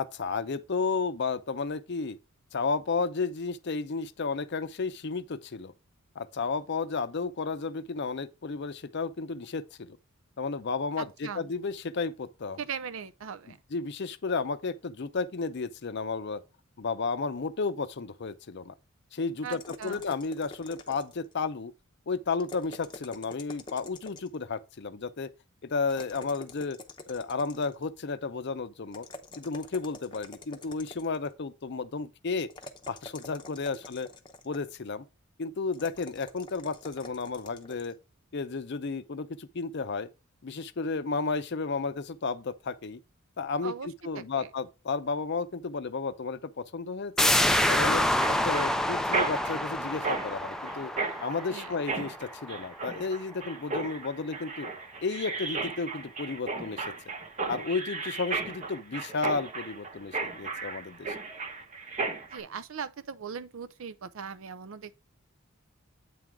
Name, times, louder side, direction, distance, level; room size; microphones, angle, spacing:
voice 1, 0.0-2.2 2.5-5.7 6.2-10.0 10.4-12.6 13.5-16.4 16.8-18.7 19.1-21.7 22.1-25.3 25.6-26.8 27.1-29.1 29.4-32.5 32.9-34.1 34.4-35.1 35.4-37.9 38.3-40.1 40.4-43.0 43.4-47.3 47.7-50.9 51.2-54.7 55.0-56.9 57.5-61.1, left 4 dB, 50° left, 0.6 m, -32 dB
voice 2, 11.0-11.5 12.6-13.6 19.4-20.0 43.6-43.9 44.2-44.5 51.5-51.7 62.3-64.9, right 6 dB, 65° right, 0.5 m, -39 dB
sound 1, 19.5-21.3 22.4-24.4 25.9-27.9 28.9-31.3 32.5-34.7 35.7-37.9, left 2 dB, 20° left, 0.8 m, -47 dB
Crackin Noise Hit, 47.2-52.7 53.0-53.1, left 1 dB, ahead, 0.3 m, -27 dB
Mechanisms, 48.2-62.4, right 4 dB, 35° right, 0.9 m, -35 dB
8.4 x 3.8 x 4.5 m
head